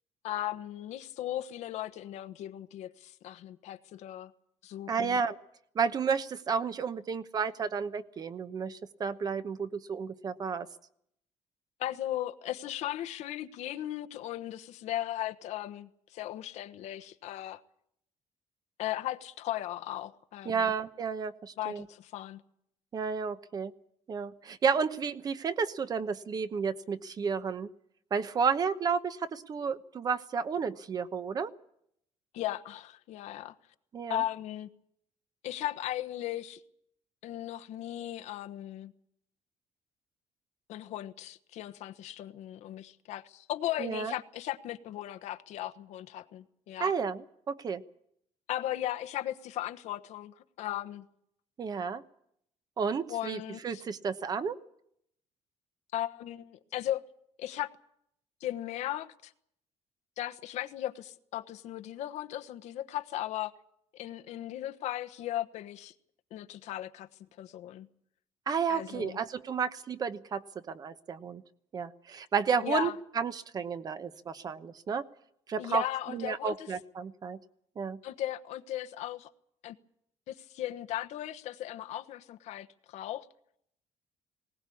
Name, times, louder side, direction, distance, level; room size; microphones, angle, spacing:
voice 1, 0.2-4.3 4.6-5.2 11.8-17.6 18.8-20.7 21.6-22.4 32.3-33.5 34.1-34.7 35.4-36.6 37.2-38.9 40.7-46.9 48.5-51.1 53.1-53.8 55.9-57.0 57.4-57.7 58.4-59.3 60.2-63.5 63.9-65.9 66.3-67.1 67.4-67.9 68.7-69.2 72.6-72.9 75.6-76.7 78.0-79.3 79.6-79.7 80.3-83.3, left 13 dB, 75° left, 1.2 m, -37 dB
voice 2, 4.9-5.4 5.7-10.7 20.4-21.8 22.9-23.7 24.1-27.7 28.1-31.5 33.9-34.2 43.8-44.1 46.8-47.8 51.6-52.0 52.8-54.6 68.5-71.4 71.7-75.1 75.5-75.8 76.1-77.4 77.8-78.0, right 6 dB, 35° right, 1.0 m, -32 dB
20.0 x 18.5 x 8.5 m
cardioid pair, 155°, 12 cm